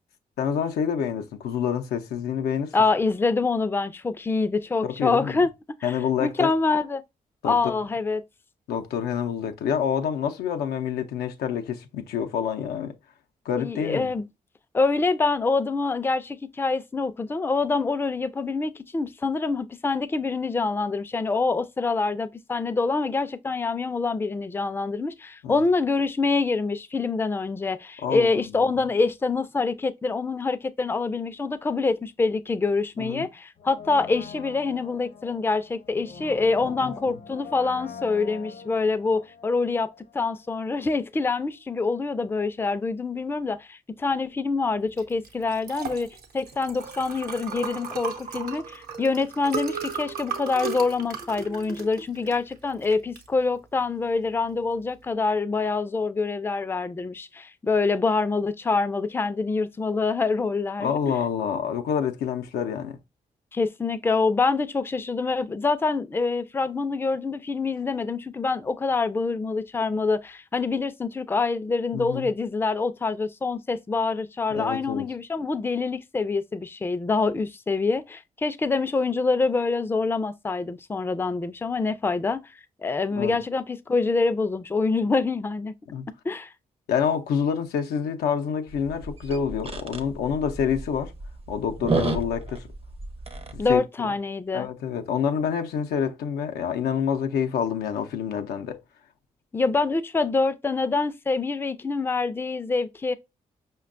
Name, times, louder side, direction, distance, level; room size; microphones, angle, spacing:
voice 1, 0.4-2.7 4.8-5.4 5.8-6.5 7.4-7.7 8.7-12.9 13.5-14.1 25.4-25.6 28.0-28.3 33.0-33.3 36.6-37.2 60.8-63.0 71.9-72.3 74.5-75.1 83.2-83.4 85.9-86.0 86.9-91.1 91.5-92.7 93.5-94.1 94.5-98.8, left 7 dB, 90° left, 0.4 m, -27 dB
voice 2, 2.7-5.5 5.8-7.0 7.4-8.2 13.6-14.2 14.7-46.1 46.3-61.1 63.5-82.4 82.8-85.7 86.2-86.5 93.6-94.7 99.5-103.2, left 4 dB, 15° left, 0.3 m, -26 dB
Brass instrument, 33.6-40.4 40.7-40.8, left 5 dB, 65° left, 0.8 m, -43 dB
Liquid, 44.9-55.1, right 5 dB, 75° right, 0.8 m, -36 dB
sound 1, 88.7-93.8, right 3 dB, 35° right, 0.6 m, -32 dB
5.1 x 2.2 x 2.4 m
supercardioid pair, 55°, 16 cm